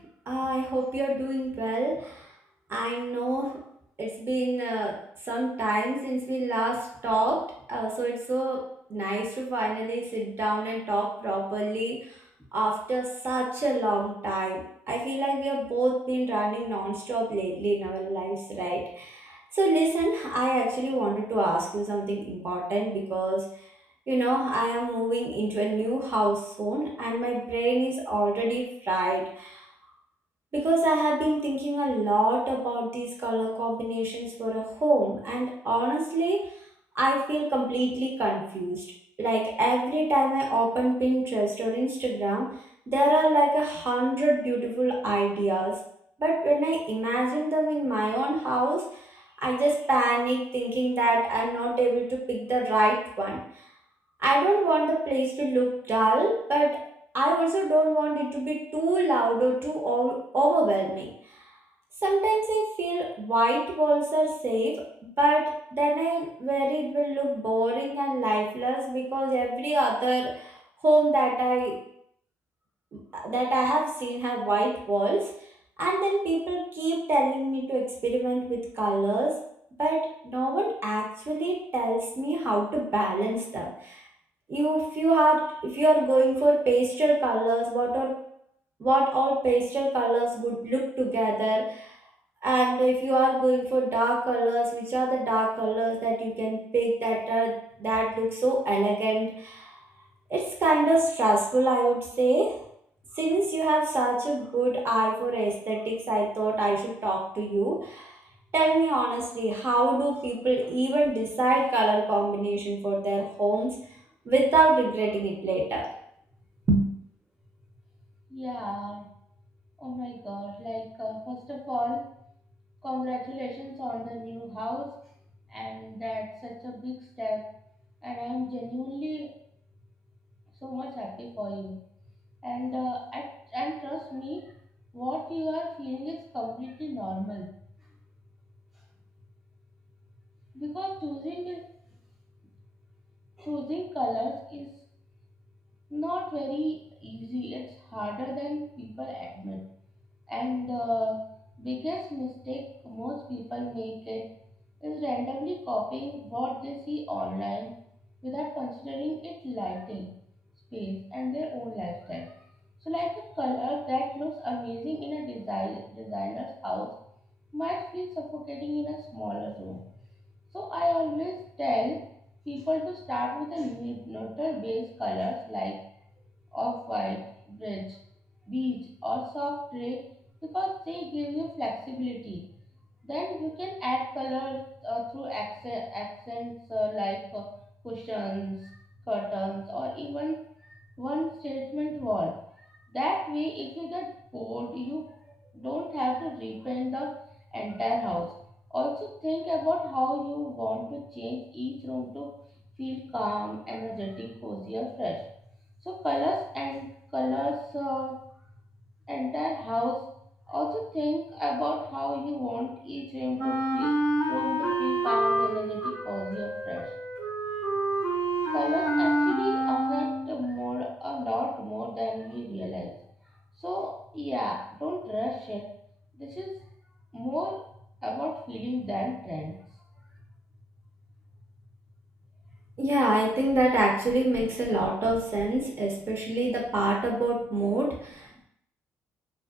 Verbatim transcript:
I hope you're doing well. I know it's been uh, some time since we last talked, uh, so it's so nice to finally sit down and talk properly after such a long time. I feel like we have both been running non-stop lately in our lives, right? So listen, I actually wanted to ask you something important because you know I am moving into a new house soon and my brain is already fried because I have been thinking a lot about these color combinations for a home, and honestly, I feel completely confused. Like every time I open Pinterest or Instagram, there are like a hundred beautiful ideas. But when I imagine them in my own house, I just panic thinking that I'm not able to pick the right one. I don't want the place to look dull, but I also don't want it to be too loud or too o- overwhelming. Sometimes I feel white walls are safe, but then I worry it will look boring and lifeless because every other home that I that I have seen have white walls, and then people keep telling me to experiment with colors, but no one actually tells me how to balance them. You if you are if you are going for pastel colors, what are what all pastel colors would look together, and if you are going for dark colors, which are the dark colors that you can pick that are that look so elegant. It's kind of stressful, I would say. Since you have such a good eye for aesthetics, I thought I should talk to you. Tell me honestly, how do people even decide color combination for their homes without regretting it later? Yeah, oh my god. Like, uh, first of all, congratulations on the new house, and that's such a big step. And I'm genuinely so much happy for you. And uh, I, and trust me, what you are feeling is completely normal because choosing is choosing colors is not very easy. It's harder than people admit. And the biggest mistake most people make it is randomly copying what they see online without considering it lighting, space, and their own lifestyle. So, like a color that looks amazing in a design, designer's house might feel suffocating in a smaller room. So, I always tell people to start with a neu- neutral base colors like off-white, bridge, beige, or soft gray because they give you flexibility. Then you can add colors uh, through accent, accents uh, like uh, cushions, curtains, or even one statement wall. That way, if you get bored, you don't have to repaint the entire house. Also, think about how you want to change each room to feel calm, energetic, cozy, or fresh. So, colors and colors. Uh, entire house. Also think about how you want each room to feel, room to feel calm, energetic, cozy, or fresh. Colors actually affect more a lot more than we realize. So yeah, don't rush it. This is more about feeling than trends. Yeah, I think that actually makes a lot of sense, especially the part about mood.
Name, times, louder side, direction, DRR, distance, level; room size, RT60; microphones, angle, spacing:
voice 1, 0.3-2.2 2.7-3.5 4.0-4.9 5.3-7.4 7.7-8.6 8.9-12.0 12.5-23.4 24.1-29.6 30.5-36.4 36.9-38.8 39.2-42.5 42.9-45.8 46.2-48.8 49.4-53.4 54.2-56.8 57.1-61.1 62.0-64.7 65.2-70.5 70.8-71.7 72.9-75.3 75.8-79.4 79.8-84.0 84.5-85.4 85.7-88.1 88.8-91.9 92.4-99.7 100.3-102.5 103.2-108.1 108.5-113.7 114.2-115.9 116.7-116.8 232.8-238.4, right 2 dB, 45° right, -1 dB, 0.7 m, -26 dB
voice 2, 118.3-119.1 119.8-122.0 122.8-124.9 125.5-127.4 128.0-129.3 130.6-131.8 132.4-133.2 133.5-134.4 134.9-137.5 140.5-141.6 143.4-144.7 145.9-147.6 147.9-149.6 150.3-151.2 151.6-154.2 154.8-157.7 158.2-160.1 160.7-162.3 162.9-166.9 167.5-169.8 170.5-172.0 172.5-175.8 176.5-178.0 178.5-180.0 180.5-182.4 183.0-187.5 187.8-188.7 189.1-190.4 190.6-192.4 192.9-197.1 197.5-198.3 198.7-202.3 202.8-205.2 205.9-206.9 207.1-208.1 209.1-210.0 210.5-213.9 214.3-216.9 218.5-222.9 223.6-225.6 226.2-226.5 227.1-227.6 228.0-229.6, left 1 dB, 5° right, -3 dB, 0.5 m, -32 dB
Wind instrument woodwind instrument, 213.4-220.4, right 1 dB, 90° right, 1.1 m, -28 dB
2.6 x 2.1 x 2.3 m, 0.70 s
cardioid pair, 85°, 5 cm